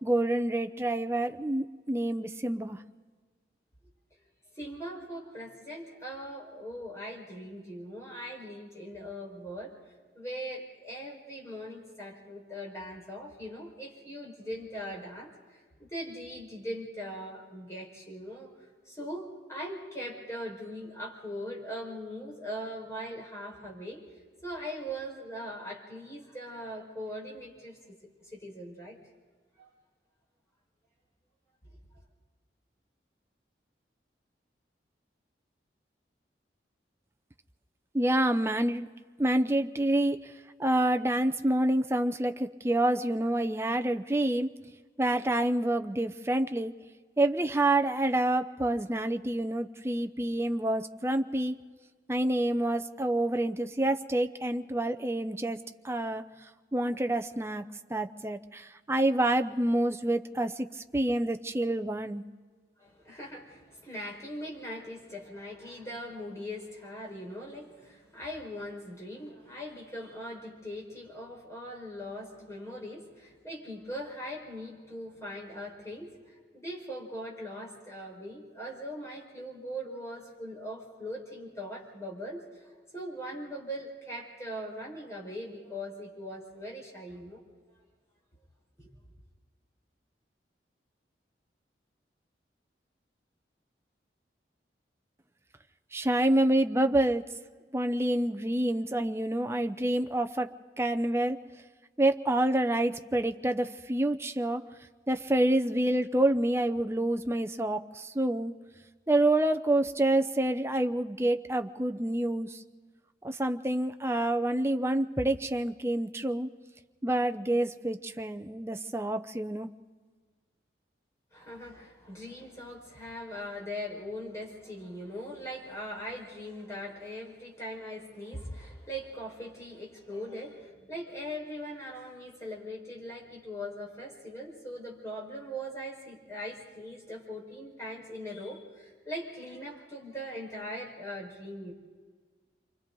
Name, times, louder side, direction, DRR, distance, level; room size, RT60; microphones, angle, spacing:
voice 1, 0.0-2.8 37.9-38.9 39.2-40.3 40.6-44.5 45.0-46.7 47.2-51.6 52.1-56.2 56.7-57.6 57.9-62.2 95.9-97.2 97.7-100.5 100.8-101.4 102.0-104.6 105.1-108.5 109.1-112.6 113.2-116.5 117.0-119.7, right 1 dB, 15° right, 8 dB, 0.6 m, -27 dB
voice 2, 4.5-9.8 10.1-18.5 18.8-24.0 24.4-27.8 28.2-29.0 29.6-29.7 31.6-31.8 62.8-87.4 88.8-88.9 121.3-141.7, equal, 15° left, -2 dB, 4.7 m, -40 dB
29.0 x 24.0 x 3.9 m, 1.5 s
head